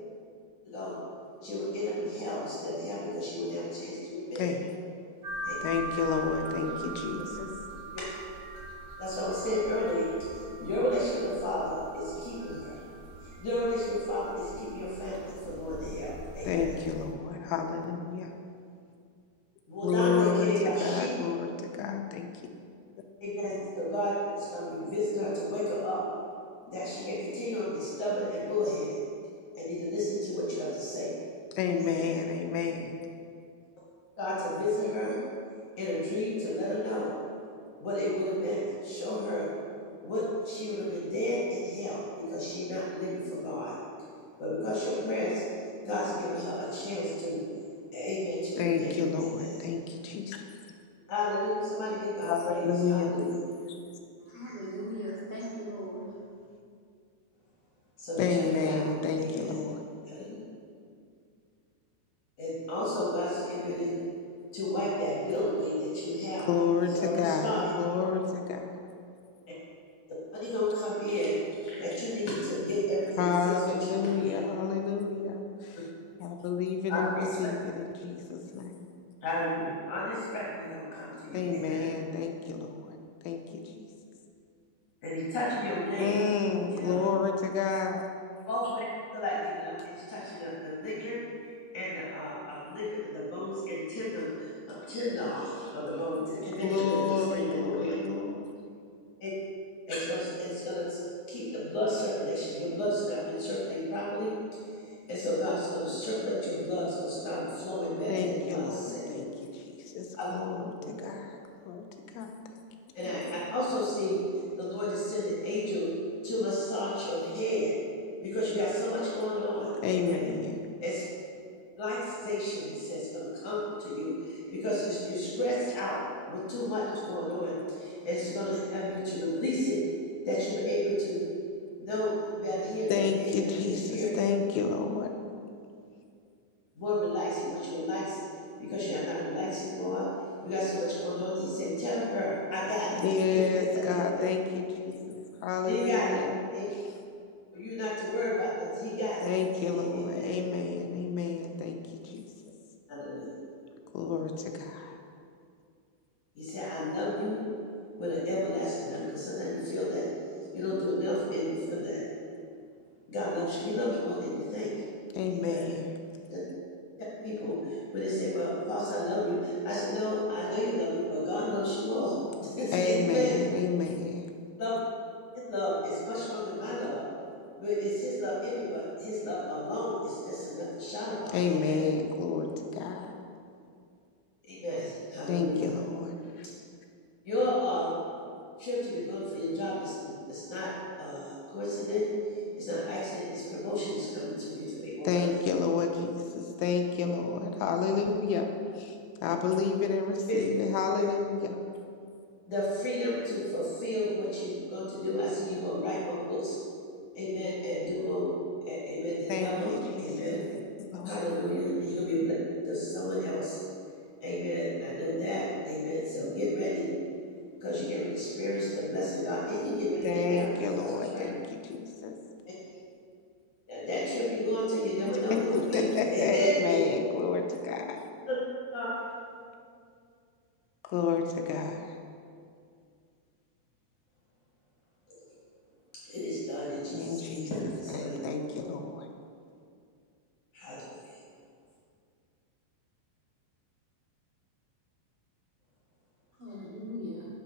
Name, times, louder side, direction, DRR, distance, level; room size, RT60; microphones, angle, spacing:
voice 1, 1.4-4.5 5.4-5.6 9.0-10.1 10.6-12.8 13.4-16.6 19.7-21.1 23.2-26.0 26.7-29.0 29.6-31.1 31.8-32.1 34.2-35.2 35.8-37.1 37.8-39.5 40.0-43.7 44.4-45.4 45.8-47.4 47.9-49.0 49.4-49.5 51.1-53.3 58.0-59.5 60.1-60.4 62.4-63.9 64.5-66.5 66.8-67.7 70.4-73.3 73.8-74.4 76.9-77.5 79.2-81.8 85.0-86.2 86.7-87.0 88.5-88.9 89.1-97.9 99.2-99.3 99.9-101.0 101.3-104.4 104.8-109.3 110.2-110.3 110.8-111.1 112.9-114.2 114.6-115.9 116.2-117.7 118.2-120.3 120.8-121.0 121.8-126.0 126.3-129.8 130.2-131.2 131.8-134.1 136.8-138.2 138.6-140.1 140.4-143.0 143.3-144.0 145.7-146.2 146.5-146.7 147.5-149.3 149.7-150.3 152.9-153.3 156.4-157.4 158.0-160.1 160.5-162.0 163.1-164.7 165.3-165.6 166.3-166.4 167.2-173.4 174.6-174.8 175.5-177.1 177.6-181.8 184.5-185.7 187.2-187.9 188.6-190.7 191.0-195.3 200.3-200.4 201.0-201.1 202.5-206.6 207.2-208.3 208.7-210.4 211.0-212.3 212.6-213.6 214.2-216.9 217.6-221.2 223.7-226.8 228.3-228.4 228.7-228.9 236.1-238.2 240.5-240.9, left 1 dB, 65° left, -6 dB, 1.8 m, -32 dB
voice 2, 4.4-4.7 5.6-7.5 16.4-18.3 19.8-20.5 20.8-22.3 31.5-33.0 48.6-50.4 52.2-53.4 53.7-53.8 58.2-59.8 66.5-68.7 73.2-75.8 76.2-78.9 81.3-82.9 83.2-83.8 86.0-88.1 96.6-98.5 108.1-110.7 111.0-111.4 111.7-111.9 112.1-112.4 113.2-113.3 119.8-120.6 132.9-135.1 142.9-146.3 149.2-151.8 152.0-152.3 153.9-155.0 165.1-165.9 172.7-174.3 181.3-183.1 185.3-186.5 195.0-198.5 198.8-199.0 199.2-201.6 209.3-210.1 210.8-211.2 220.0-222.2 225.3-228.0 230.8-232.0 236.9-237.5 237.9-239.1, left 6 dB, 90° left, 4 dB, 3.2 m, -30 dB
sound 1, 5.2-17.1, right 3 dB, 55° right, 1.1 m, -42 dB
voice 3, 54.2-56.1 246.4-247.3, equal, 90° right, -9 dB, 0.9 m, -38 dB
9.2 x 5.8 x 4.0 m, 2.3 s
omnidirectional pair, 5.7 m